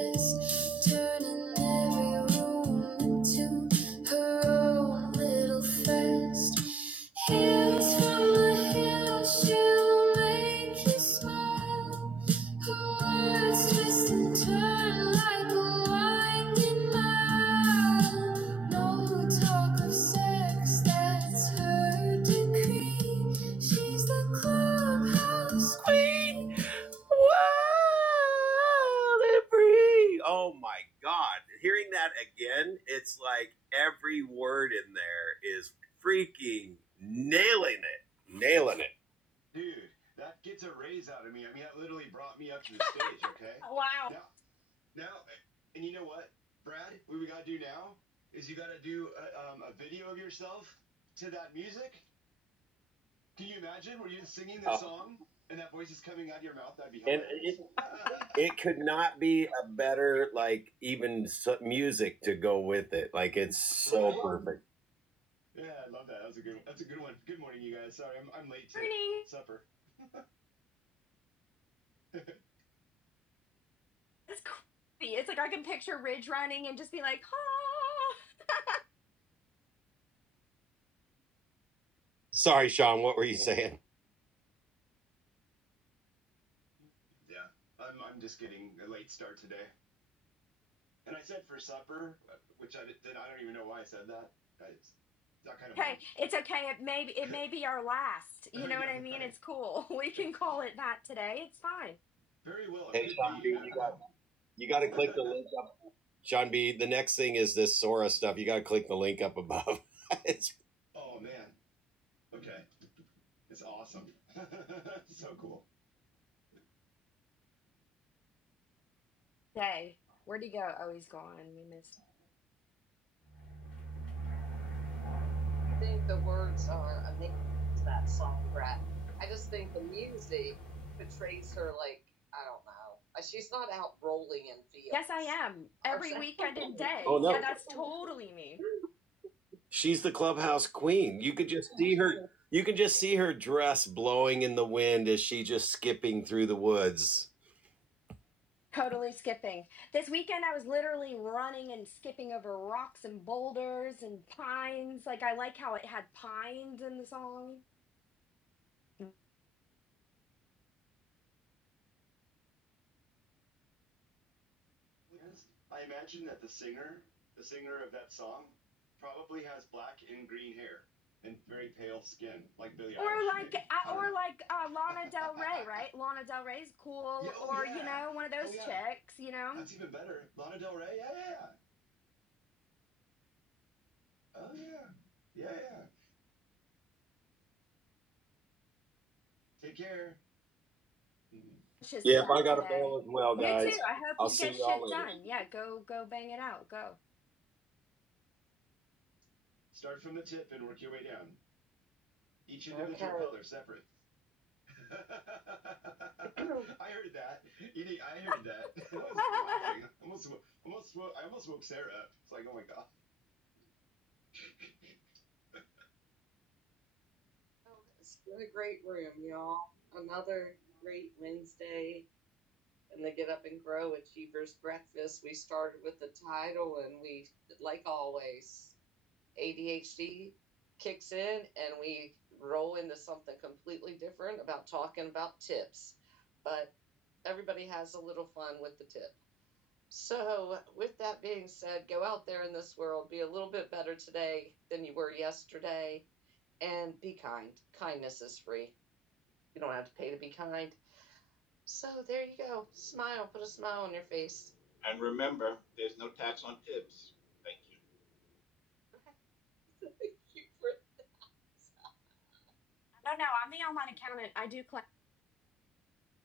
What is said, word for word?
Turning every room into her own little fest. Heels from the hills, she'll make you smile. Her words twist and turn like a winding mile. No talk of sex, that's her decree. She's the clubhouse queen. Wild and free. Oh my God. Hearing that again, it's like every word in there is freaking nailing it. Nailing it. Dude, that gets a raise out of me. I mean, that literally brought me up to the stage, okay? Wow. Now, now, and you know what, Brad? What we gotta do now is you gotta do a, um, a video of yourself to that music. Can you imagine where you're singing the oh. song and that voice is coming out of your mouth? That'd be hilarious. It, it could not be a better, like, even music to go with it. Like, it's so right. perfect. Yeah, I love that. That was a good one. That's a good one. Good morning, you guys. Sorry, I'm I'm late to morning. supper. It's crazy. It's like I can picture Ridge running and just be like, oh. Sorry, Sean. What were you saying? Yeah, I'm I'm just getting a late start today. And I said for supper, which I did. I don't even know why I said that. It's that kind of. Hey, it's okay. It may be, it may be our last. You know what I mean? It's cool. We can call it that today. It's fine. Very well. Hey, Sean B, you got you got to click the link up. Sean B, the next thing is this Sora stuff. You got to click the link up above. It's... Oh man. Okay. It's awesome. So cool. Hey, where'd he go? Oh, he's gone. We missed him. I think the words are amazing to that song, Brad. I just think the music portrays her like, I don't know. She's not out rolling in fields. Yes, I am. Every weekend and day. Oh, no. Yeah, that's totally me. She's the clubhouse queen. You could just see her. You can just see her dress blowing in the wind as she just skipping through the woods. Totally skipping. This weekend, I was literally running and skipping over rocks and boulders and pines. Like, I like how it had pines in the song. I imagine that the singer, the singer of that song, probably has black and green hair and very pale skin, like Billie Eilish. Or like, uh, or like uh, Lana Del Rey, right? Lana Del Rey's cool, yeah, oh, or yeah. you know, one of those oh, yeah. chicks, you know. That's even better. Lana Del Rey, yeah, yeah. Oh yeah, yeah, yeah. Take care. Mm-hmm. Yeah, if I got a bail as well, guys. Me too. I hope I'll you get shit done. Yeah, go, go, bang it out. Go. Start from the tip and work your way down. Each individual okay. color separate. I heard that. I heard that. I was laughing. I almost, almost, I almost woke Sarah up. It's like, oh my god. Oh, it's been a great room, y'all. Another great Wednesday in the Get Up and Grow Achievers Breakfast. We started with the title, and we, like always, A D H D kicks in and we roll into something completely different about talking about tips, but everybody has a little fun with the tip. So with that being said, go out there in this world, be a little bit better today than you were yesterday, and be kind. Kindness is free. You don't have to pay to be kind. So there you go. Smile. Put a smile on your face. And remember, there's no tax on tips. Thank you. Thank you for that. No, no, I'm the online accountant. I do collect.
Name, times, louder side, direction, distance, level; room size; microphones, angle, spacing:
voice 1, 0.0-33.5 33.7-35.7 36.0-36.8 37.0-38.0 38.3-38.9 54.7-54.8 57.1-57.6 58.4-64.6 82.3-83.8 102.9-103.9 104.6-105.6 106.2-109.8 110.1-110.5 137.1-137.4 139.7-147.3 192.0-193.8 194.2-195.0, right 5 dB, 30° right, 0.4 m, -29 dB
voice 2, 39.5-43.6 44.1-44.3 44.9-45.4 45.7-46.3 46.6-48.0 48.3-50.7 51.2-52.0 53.4-55.2 55.5-58.4 59.8-59.9 63.9-64.3 65.5-68.9 69.3-69.6 70.0-70.2 72.1-72.4 86.8-86.9 87.2-87.5 87.8-89.7 91.1-94.3 94.6-94.9 95.4-95.9 97.2-97.4 98.5-99.3 100.2-100.6 102.4-104.0 104.9-105.4 110.9-111.5 112.3-112.7 113.0-113.1 113.5-115.6 116.5-116.6 121.9-122.1 126.7-127.5 127.7-127.9 128.4-128.5 128.7-129.3 130.0-130.2 131.0-131.1 165.1-167.0 167.4-168.5 169.0-170.8 171.2-173.5 173.8-174.1 174.9-175.6 177.2-178.8 179.5-181.6 184.3-185.0 185.3-186.1 189.6-190.2 191.3-191.6 199.7-201.4 202.5-203.8 204.7-212.8 213.6-213.7 214.3-215.0 215.5-215.6, right 4 dB, 90° right, 0.8 m, -46 dB
voice 3, 42.8-43.3 43.6-44.1 68.7-69.2 74.3-74.6 75.0-78.8 95.8-102.0 119.5-119.9 120.3-121.8 134.9-138.6 148.7-157.6 159.0-159.1 173.0-179.7 191.8-192.9 193.3-197.0 208.3-209.8 263.0-264.8, left 7 dB, 35° left, 0.3 m, -38 dB
sound 1, 123.4-131.7, right 3 dB, 80° left, 1.1 m, -36 dB
voice 4, 125.8-127.3 127.9-128.8 129.2-130.5 131.1-132.0 132.3-135.0 135.8-136.5 138.6-138.8 202.7-203.3 206.4-206.7 217.7-219.7 219.9-220.5 220.8-222.0 222.9-227.3 227.6-228.7 229.4-230.3 230.8-235.9 236.4-236.7 237.2-239.1 239.9-246.0 246.6-248.7 249.5-251.2 251.7-254.5 259.8-260.1 260.3-260.7 261.8-261.9, right 8 dB, 65° right, 0.6 m, -41 dB
voice 5, 254.8-257.1 257.4-257.5, left 5 dB, 55° left, 0.8 m, -39 dB
3.0 x 2.2 x 3.1 m
figure-of-eight pair, 50°, 5 cm